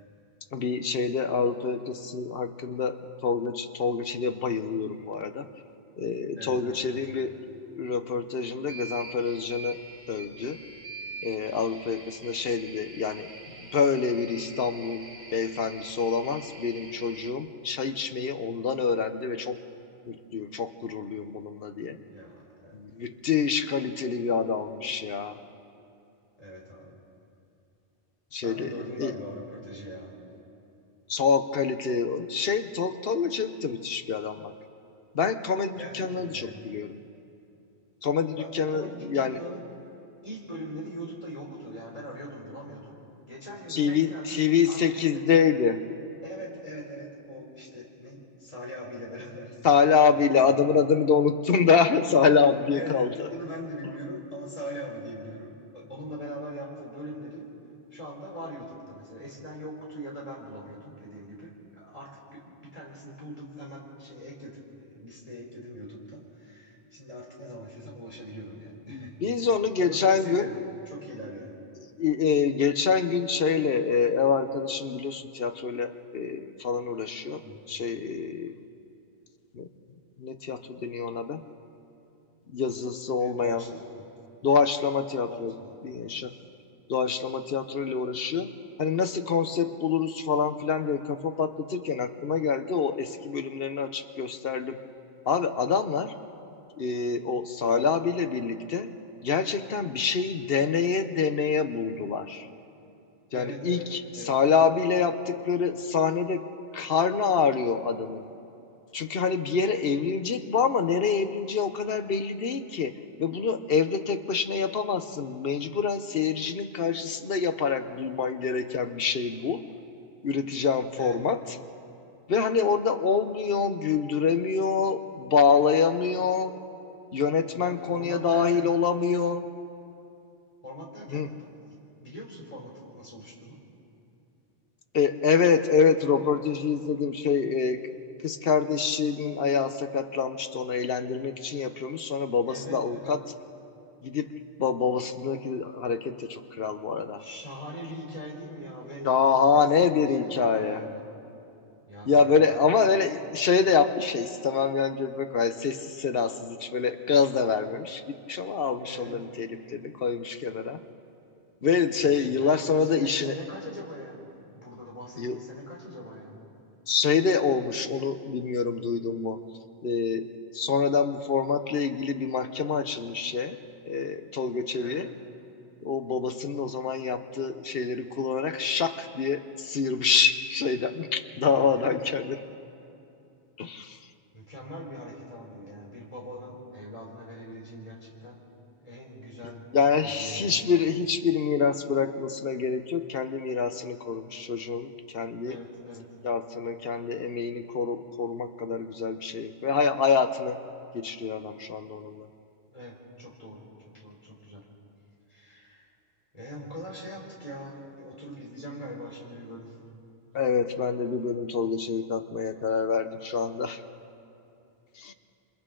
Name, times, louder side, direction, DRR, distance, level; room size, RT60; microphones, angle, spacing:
voice 1, 0.5-3.0 3.2-5.5 6.0-9.8 10.1-10.6 11.2-13.3 13.6-15.1 15.3-19.6 20.1-22.0 22.7-25.4 28.3-28.7 29.0-29.1 31.1-34.5 35.1-37.0 38.0-39.4 43.7-45.8 49.6-53.3 68.9-70.5 72.0-77.4 77.7-78.6 79.5-79.7 80.2-81.4 82.5-83.6 84.4-85.5 85.8-86.3 86.9-88.5 88.8-94.8 95.3-96.1 96.8-98.9 99.2-102.5 103.3-104.0 104.3-106.5 106.7-108.2 108.9-119.6 120.2-121.4 122.3-126.5 127.1-129.5 131.1-131.3 134.9-137.9 138.2-143.2 144.0-144.3 144.6-147.2 149.0-150.8 152.1-158.0 158.3-160.8 161.6-163.4 165.2-165.4 166.9-169.4 169.8-173.6 173.9-175.1 175.8-182.3 183.6-184.0 189.7-195.6 196.2-200.6 200.9-202.3 210.3-213.8 215.0-215.1, left 6 dB, 60° left, 10 dB, 1.0 m, -26 dB
voice 2, 6.4-7.3 22.0-22.8 26.4-27.0 28.4-30.1 35.8-36.6 38.3-39.6 40.2-43.0 43.3-45.5 46.2-49.7 50.1-50.6 52.7-57.5 57.9-69.5 69.8-71.6 77.4-77.7 83.2-84.0 85.3-85.7 86.1-86.2 103.3-103.9 104.1-104.4 121.0-121.2 127.6-128.7 130.6-133.6 142.4-143.2 147.2-149.6 149.9-151.0 151.9-153.0 158.8-159.2 162.0-166.4 174.8-175.0 181.3-182.0 184.3-188.4 188.8-189.6 190.0-190.6 195.4-196.1 202.7-203.7 203.9-204.6 205.3-205.9 206.3-209.7, equal, 35° left, -3 dB, 3.5 m, -41 dB
sound 1, 8.7-17.3, right 3 dB, 30° right, 1.4 m, -44 dB
27.5 x 26.0 x 3.8 m, 2.7 s
omnidirectional pair, 1.1 m